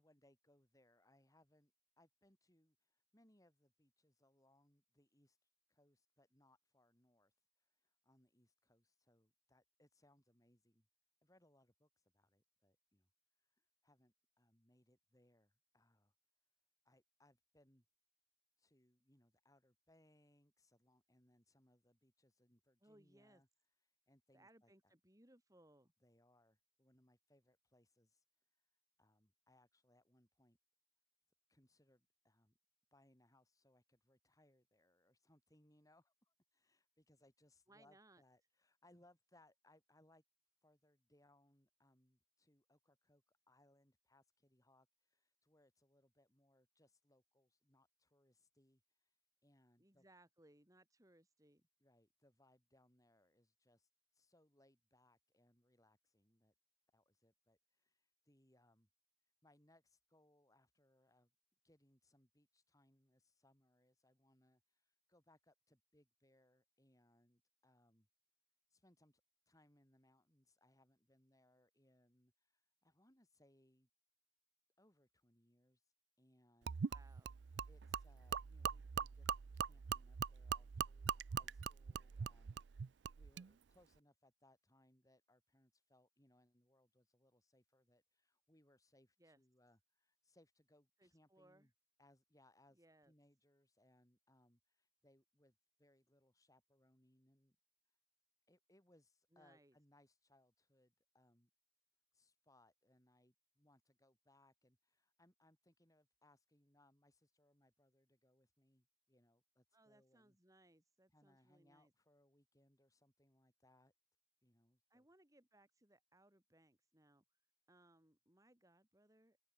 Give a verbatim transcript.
when they go there. I haven't, I've been to many of the beaches along the East Coast, but not far north on the East Coast. So that, it sounds amazing. I've read a lot of books about it, but, you know, haven't um, made it there. Uh, I, I've been to, you know, the Outer Banks along, and then some of the beaches in Oh, yes. Virginia and The things Outer like Banks that. are beautiful. They are one of my favorite places. Um, I actually at one point considered um, buying a house so I could retire there or something, you know, because I just Why love not? that. I love that. I, I like farther down um, to Ocracoke Island past Kitty Hawk to where it's a little bit more just locals, not touristy. And the Exactly. Not touristy. right, the vibe down there is just so laid back and relaxing that that was it. But the um my next goal after uh, getting some beach time this summer is I want to go back up to Big Bear and um spend some t- time in the mountains. I haven't been there in I want to say over twenty years, and Wow. it's uh you know we, we did camping up there all through high school. Um, we were close enough at that time that our parents felt, you know, and the world was a little safer, that we were safe Yes. to uh, safe to go To explore. camping as yeah as Yes. teenagers, and um, they with very little chaperoning, and it it was a, a Nice. nice childhood um, spot, and I want to go back. And I'm I'm thinking of asking um, my sister or my brother to go with me. You know, let's Oh, that go and sounds nice. That kind sounds of really hang out nice. for a weekend or something like that. You know, I 'cause want to get back to the Outer Banks now. Um, my godbrother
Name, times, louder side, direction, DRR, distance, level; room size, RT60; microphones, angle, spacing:
voice 1, 0.0-5.4 5.7-10.9 11.2-13.1 13.4-16.1 16.8-17.8 18.6-23.5 24.1-24.9 26.0-28.2 29.0-30.6 31.5-32.6 32.9-40.2 40.6-49.1 49.4-50.1 51.8-56.5 56.9-58.9 59.4-61.3 61.6-68.1 68.7-69.2 69.5-73.9 74.8-75.8 76.2-76.8 77.7-79.3 79.5-91.7 92.0-97.6 98.5-101.5 102.1-110.4 111.1-113.9 114.4-115.1, left 1 dB, 20° left, 6.7 m, -73 dB
voice 2, 22.8-23.4 24.3-25.9 37.7-38.2 49.8-51.7 76.9-77.3 89.2-89.4 91.0-91.7 92.7-93.1 99.3-99.8 109.7-111.9 114.9-117.2 117.7-119.4, right 1 dB, 20° right, 3.7 m, -69 dB
Gurgling / Liquid, 76.7-83.5, right 6 dB, 80° right, 0.5 m, -43 dB
open air
head